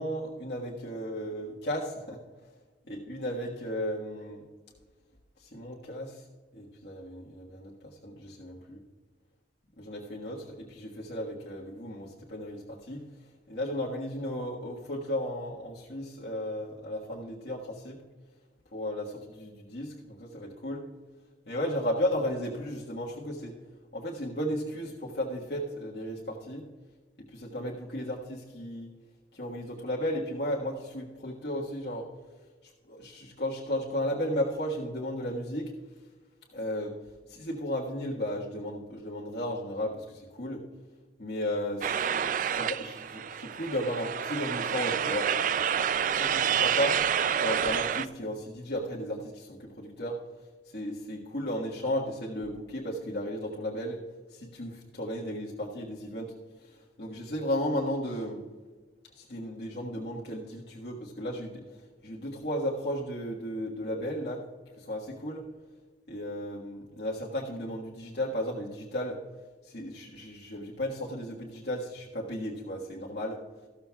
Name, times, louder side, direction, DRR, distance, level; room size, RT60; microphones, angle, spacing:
voice 1, 0.0-2.2 2.9-4.4 5.4-6.2 6.5-8.8 9.8-13.0 13.5-18.0 18.7-20.8 21.5-23.6 23.9-26.6 27.3-28.9 29.3-32.1 32.9-35.7 36.5-36.9 37.3-40.6 41.2-45.3 46.2-46.9 47.4-50.2 50.7-54.0 54.3-56.3 56.6-56.7 57.0-58.4 59.1-64.4 64.8-65.4 66.1-69.2 69.6-73.4, equal, 65° left, -5 dB, 1.5 m, -34 dB
sound 1, 41.8-48.1, right 8 dB, 45° right, 0.3 m, -28 dB
14.5 x 13.0 x 2.3 m, 1.3 s
head